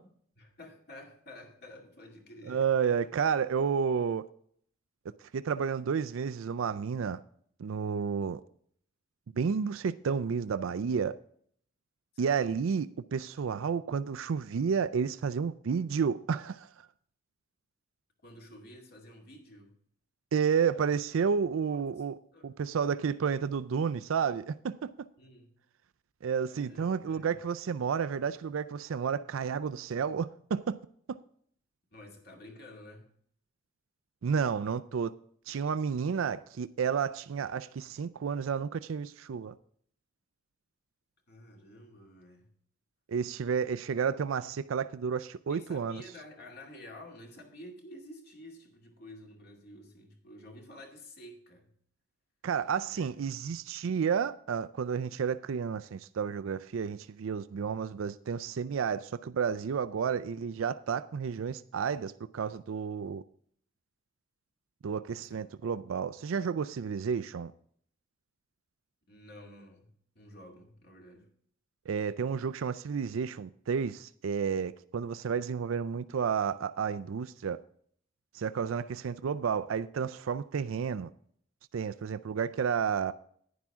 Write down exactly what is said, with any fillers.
Pode crer. Ai, ai, cara, eu, eu fiquei trabalhando dois meses numa mina no bem no sertão mesmo da Bahia. E Sim. ali o pessoal, quando chovia, eles faziam um vídeo. Quando chovia, eles faziam um vídeo? É, apareceu o, Nossa. o, o pessoal daquele planeta do Dune, sabe? Hum, É assim, então o lugar que você mora, é verdade que o lugar que você mora cai água do céu? mas você tá brincando, né? Não, não tô. Tinha uma menina que ela tinha acho que cinco anos, ela nunca tinha visto chuva. Caramba, velho. Eles, tiver, eles chegaram a ter uma seca lá que durou acho que Nem oito sabia, anos. na, na real, nem sabia que existia esse tipo de coisa no Brasil, assim. Tipo, eu já ouvi falar de seca. Cara, assim, É, existia, ah, quando a gente era criança, a gente estudava geografia, a gente via os biomas do Brasil, tem os semiáridos, só que o Brasil agora, ele já tá com regiões áridas por causa do, do aquecimento global. Você já jogou Civilization? não, não, não. Não jogo, na verdade. É, tem um jogo que chama Civilization três, é, que quando você vai desenvolvendo muito a, a, a indústria, você vai causando aquecimento global. Aí ele transforma o terreno, os terrenos, por exemplo, o lugar que era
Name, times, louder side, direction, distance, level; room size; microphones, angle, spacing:
voice 1, 0.4-3.1 12.2-12.4 18.2-19.7 21.5-21.8 22.3-22.5 25.2-25.6 26.4-27.4 31.9-33.1 41.3-42.5 45.5-51.7 52.9-53.5 65.2-65.7 69.1-71.3 82.5-82.7, left 1 dB, 50° left, 2.3 m, -51 dB
voice 2, 2.5-4.3 5.2-7.2 7.6-8.4 9.4-11.2 12.2-16.7 20.3-22.2 22.4-24.9 26.2-30.8 31.1-31.2 34.2-35.1 35.5-39.5 43.1-46.0 52.4-63.2 64.8-67.5 71.9-77.6 78.3-81.1 81.7-83.1, right 6 dB, 80° right, 0.4 m, -31 dB
10.5 x 10.5 x 3.6 m
head